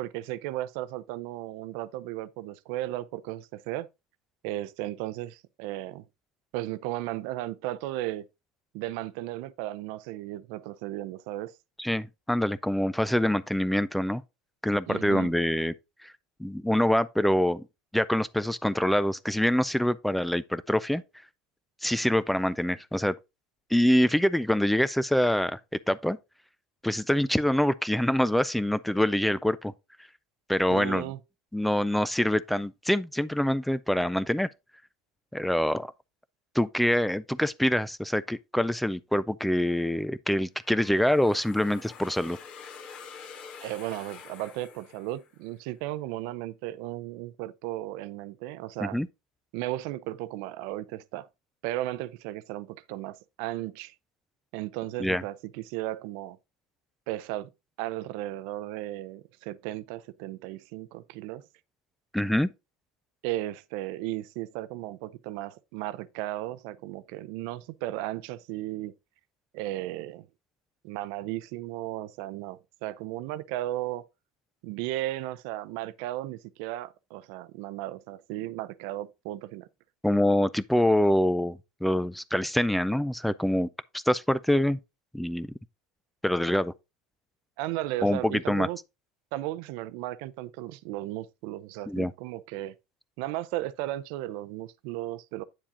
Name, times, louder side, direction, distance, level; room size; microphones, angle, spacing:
voice 1, 0.0-3.9 4.4-6.0 6.5-8.3 8.7-11.5 14.9-15.3 30.7-31.2 43.6-49.0 49.5-51.3 51.6-53.9 54.5-56.4 57.1-57.5 57.8-61.4 63.2-68.9 69.5-70.3 70.8-74.1 74.6-79.7 87.6-88.8 89.3-92.7 93.2-95.4, right 15 dB, 65° right, 0.5 m, -35 dB
voice 2, 11.8-14.2 14.6-15.7 16.0-16.1 16.4-17.6 17.9-21.0 21.8-23.1 23.7-25.6 25.9-26.2 26.8-29.7 30.5-31.1 31.5-34.5 35.3-35.9 36.5-42.4 48.8-49.1 55.0-55.2 62.1-62.5 80.0-83.7 83.9-84.8 85.1-85.5 86.2-86.7 88.0-88.7 91.9-92.1, left 1 dB, 5° left, 0.3 m, -25 dB
sound 1, 40.6-45.5, left 6 dB, 45° left, 1.5 m, -46 dB
8.7 x 7.3 x 2.5 m
supercardioid pair, 130°, 3 cm